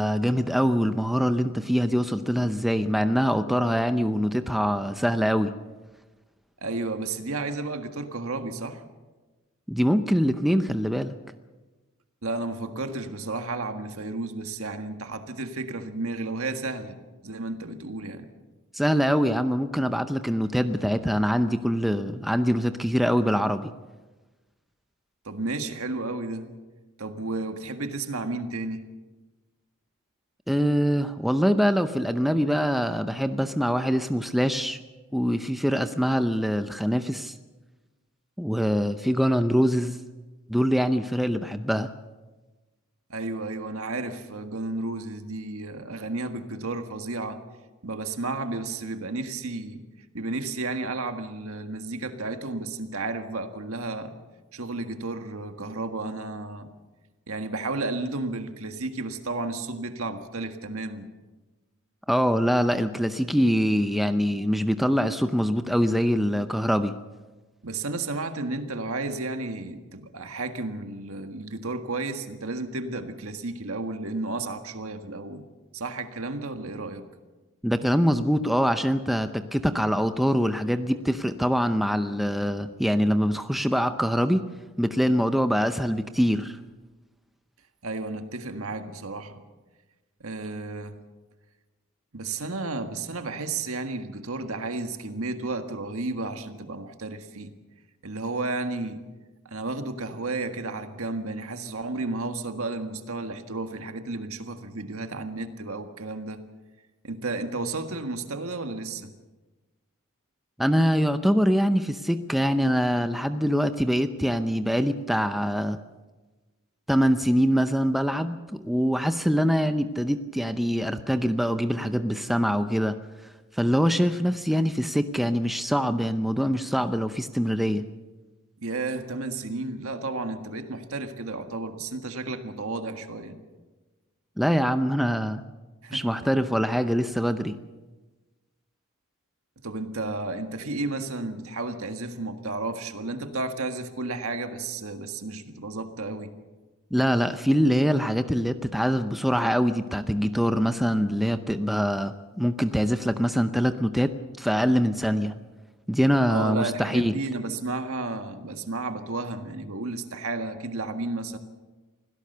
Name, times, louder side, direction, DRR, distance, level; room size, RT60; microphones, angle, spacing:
voice 1, 0.0-5.5 9.7-11.1 18.7-23.7 30.5-34.8 35.1-37.3 38.4-40.0 40.5-41.9 62.1-66.9 77.6-84.4 84.8-86.6 110.6-115.8 116.9-123.0 123.5-127.8 134.4-135.4 135.9-137.6 146.9-155.3 155.9-157.2, equal, ahead, 8 dB, 0.6 m, -24 dB
voice 2, 6.6-8.8 12.2-17.0 17.2-18.3 25.2-26.5 27.0-28.8 43.1-47.4 47.8-49.8 50.1-54.1 54.5-56.7 57.3-61.1 67.6-75.5 75.7-77.0 87.8-89.4 90.2-91.0 92.1-97.5 98.0-99.0 99.4-106.4 107.0-109.1 128.6-133.4 135.8-136.0 139.6-146.3 156.3-161.4, right 3 dB, 70° right, 7 dB, 1.7 m, -32 dB
25.0 x 17.0 x 6.8 m, 1.2 s
head